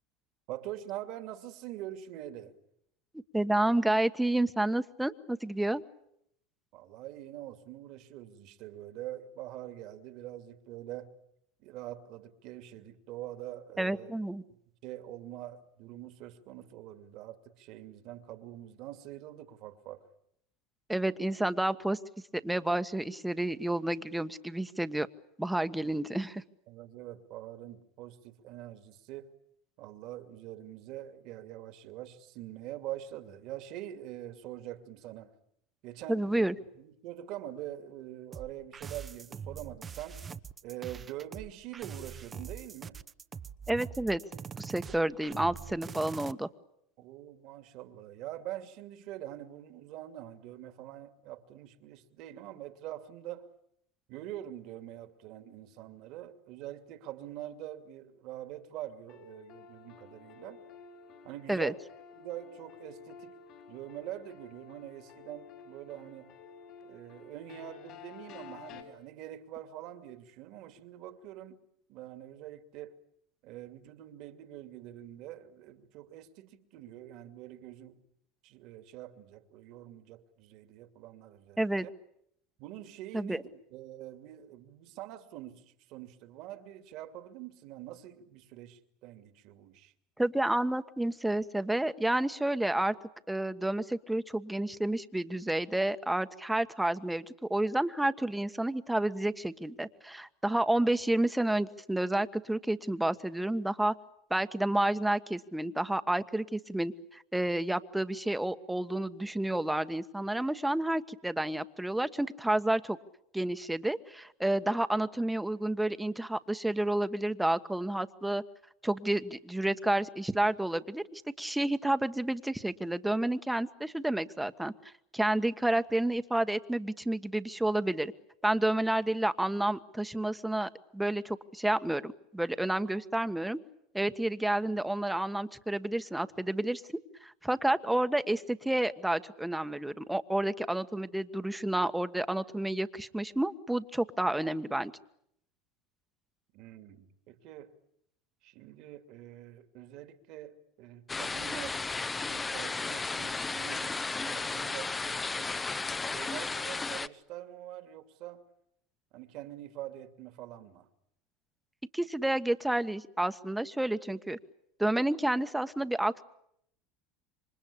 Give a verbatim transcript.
Fatoş, ne haber? Nasılsın görüşmeyeli? Selam, gayet iyiyim. Sen nasılsın? Nasıl gidiyor? Vallahi iyi, ne olsun, uğraşıyoruz işte böyle. Bahar geldi, birazcık böyle bir rahatladık, gevşedik. Doğada Evet, değil mi? e, şey olma durumu söz konusu olabildi. Artık şeyimizden, kabuğumuzdan sıyrıldık ufak ufak. Evet, insan daha pozitif hissetmeye başlıyor. İşleri yoluna giriyormuş gibi hissediyor bahar gelince. Evet, evet, baharın pozitif enerjisi vallahi üzerimize gel- yavaş yavaş sinmeye başladı. Ya şey e, soracaktım sana. Geçen Tabii buyur. konuşuyorduk ama be, e, araya bir şeyler girdi, soramadım. Sen e, dövme işiyle uğraşıyordun değil mi? Evet, evet. Bu sektördeyim. Altı sene falan oldu. Oo, maşallah. Ya ben şimdi şöyle, hani bunun uzağında, hani dövme falan yaptırmış birisi değilim ama etrafımda görüyorum dövme yaptıran insanları. Özellikle kadınlarda bir rağbet var gö- e, gördüğüm kadarıyla. Hani güzel, Evet. güzel, çok estetik dövmeler de görüyorum. Hani eskiden böyle hani e, ön yargılı demeyeyim ama hani ya ne gerek var falan diye düşünüyorum ama şimdi bakıyorum, yani özellikle e, vücudun belli bölgelerinde e, çok estetik duruyor. Yani böyle gözü ç- e, şey yapmayacak, böyle yormayacak düzeyde yapılanlar Evet. özellikle. Bunun şeyi nedir? Tabii. E, bir, bir sanat sonuç, sonuçta. Bana bir şey yapabilir misin? Yani nasıl bir süreçten geçiyor bu iş? Tabii anlatayım seve seve. Yani şöyle artık e, dövme sektörü çok genişlemiş bir düzeyde. Artık her tarz mevcut. O yüzden her türlü insana hitap edecek şekilde. Daha on beş yirmi sene öncesinde özellikle Türkiye için bahsediyorum. Daha belki de marjinal kesimin, daha aykırı kesimin e, yaptığı bir şey ol- olduğunu düşünüyorlardı insanlar ama şu an her kitleden yaptırıyorlar. Çünkü tarzlar çok genişledi. E, daha anatomiye uygun böyle ince hatlı şeyler olabilir, daha kalın hatlı, çok c- c- cüretkar işler de olabilir. İşte kişiye hitap edebilecek şekilde. Dövmenin kendisi de şu demek zaten. Kendi karakterini ifade etme biçimi gibi bir şey olabilir. Ben dövmelerde illa anlam taşımasına böyle çok şey yapmıyorum. Böyle önem göstermiyorum. Evet yeri geldiğinde onlara anlam çıkarabilirsin, atfedebilirsin. Fakat orada estetiğe daha çok önem veriyorum. O, oradaki anatomide duruşuna, orada anatomiye yakışmış mı? Bu çok daha önemli bence. Hmm. Peki, şimdi e, özellikle e, kadınlar kadınlar dövmeyle şeyler mi var, arayışlar mı var, yoksa hani kendini ifade etme falan mı? İkisi de geçerli aslında. Şöyle çünkü dövmenin kendisi aslında bir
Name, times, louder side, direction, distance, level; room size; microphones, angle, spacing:
voice 1, 0.5-2.5 6.7-11.1 11.6-14.1 14.5-20.0 25.8-26.0 26.7-29.3 29.8-35.3 35.8-40.3 40.6-43.0 47.0-53.5 54.1-60.6 61.2-61.8 62.1-63.4 63.7-66.4 66.8-71.6 71.9-73.0 73.4-78.0 78.4-81.9 82.6-89.9 146.5-147.7 148.4-151.8 152.2-158.4 159.1-160.9, right 13 dB, 60° right, 2.5 m, -44 dB
voice 2, 3.3-5.8 13.8-14.4 20.9-22.0 22.4-25.1 25.4-26.4 36.1-36.5 43.7-44.2 44.6-46.5 61.5-61.7 81.6-81.9 83.1-83.4 90.2-92.9 93.3-97.2 97.5-103.9 104.3-113.0 113.3-118.4 118.8-124.7 125.1-128.1 128.4-133.6 133.9-136.8 137.2-144.9 161.9-164.4 164.8-166.2, right 1 dB, 5° right, 1.4 m, -30 dB
sound 1, 38.3-46.3, right 6 dB, 30° right, 1.0 m, -43 dB
sound 2, 59.1-68.8, left 6 dB, 55° left, 6.2 m, -52 dB
sound 3, 151.1-157.1, left 3 dB, 20° left, 1.0 m, -34 dB
27.5 x 25.0 x 8.6 m
hypercardioid pair, 90°, 0 cm